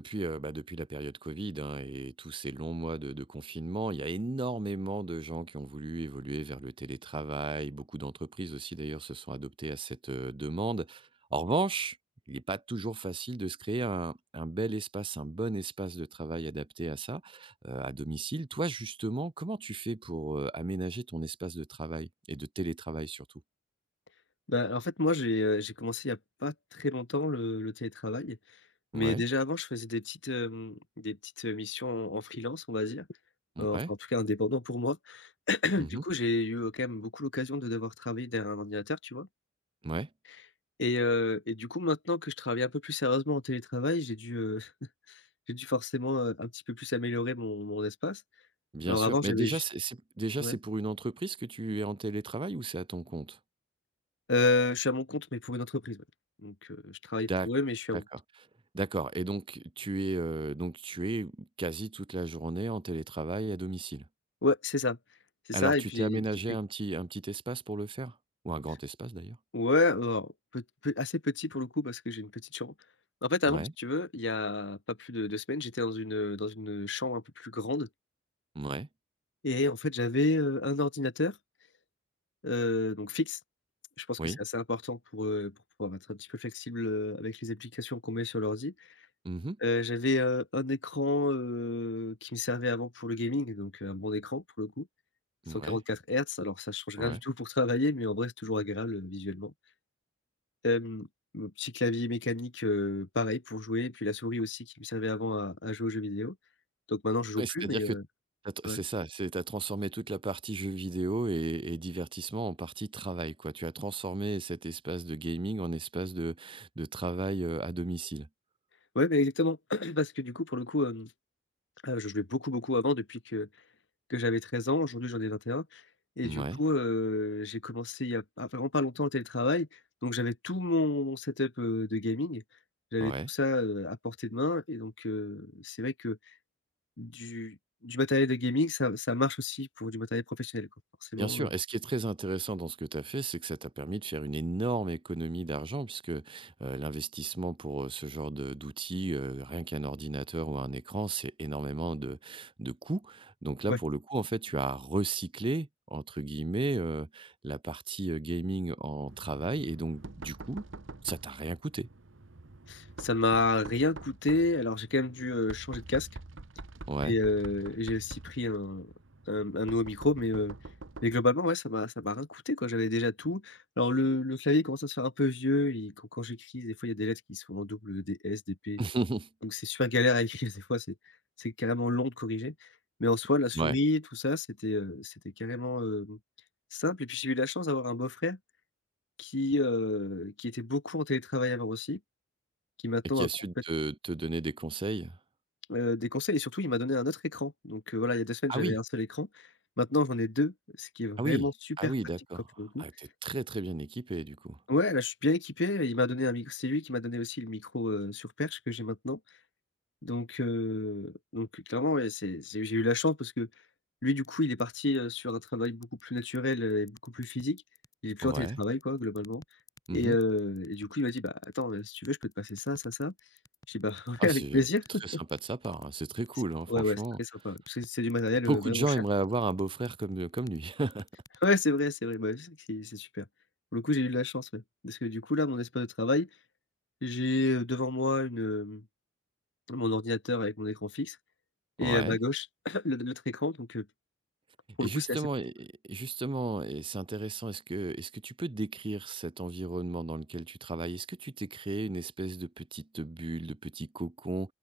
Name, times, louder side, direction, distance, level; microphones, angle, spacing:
voice 1, 0.0-12.0 12.3-23.3 28.9-29.2 33.6-33.9 35.8-36.0 39.8-40.1 48.7-53.4 57.3-57.5 57.9-58.2 58.7-64.0 65.5-68.1 68.4-69.4 73.5-73.7 78.5-78.9 84.2-84.4 89.2-89.6 95.5-95.8 97.0-97.2 107.4-108.0 108.4-118.3 126.2-126.6 133.0-133.3 141.2-160.7 161.0-161.9 166.9-167.2 178.8-179.3 183.6-183.8 193.2-195.2 198.5-198.8 201.2-201.5 201.8-202.4 202.8-204.6 218.2-218.6 219.9-220.2 224.2-224.6 225.0-227.2 228.5-231.1 241.8-242.2 244.8-254.5, right 2 dB, 25° right, 0.6 m, -34 dB
voice 2, 24.5-28.4 28.9-33.1 33.6-39.3 40.8-44.7 45.5-48.2 48.9-49.6 50.4-50.6 54.3-56.0 56.4-58.0 64.4-65.0 65.5-66.2 69.5-72.7 73.2-77.9 79.4-81.4 82.4-83.4 84.0-85.5 85.8-88.7 89.6-94.9 95.5-99.5 100.6-101.1 101.3-106.3 106.9-108.0 108.6-108.8 118.9-121.1 121.8-123.5 124.1-125.8 126.2-129.7 130.0-132.4 132.9-136.2 137.0-137.6 137.8-140.7 141.0-141.5 153.7-153.8 162.7-166.1 167.0-168.9 169.3-170.6 171.0-178.8 179.5-180.8 181.4-182.5 183.0-185.1 185.4-186.2 186.7-188.4 189.2-192.0 192.8-193.3 195.7-199.3 199.8-201.5 201.8-201.9 202.6-202.8 204.7-209.2 210.0-213.5 214.0-217.6 218.0-219.4 219.9-223.1 223.7-225.2 226.7-227.0 227.4-228.9 231.4-233.2 233.7-236.3 237.0-238.8 239.7-241.2 241.8-243.9 244.8-245.2, left 2 dB, 65° left, 1.6 m, -30 dB
Knock, 159.1-171.3, right 2 dB, 80° right, 1.2 m, -46 dB
sound 1, 214.2-232.1, left 2 dB, 20° left, 3.0 m, -53 dB
head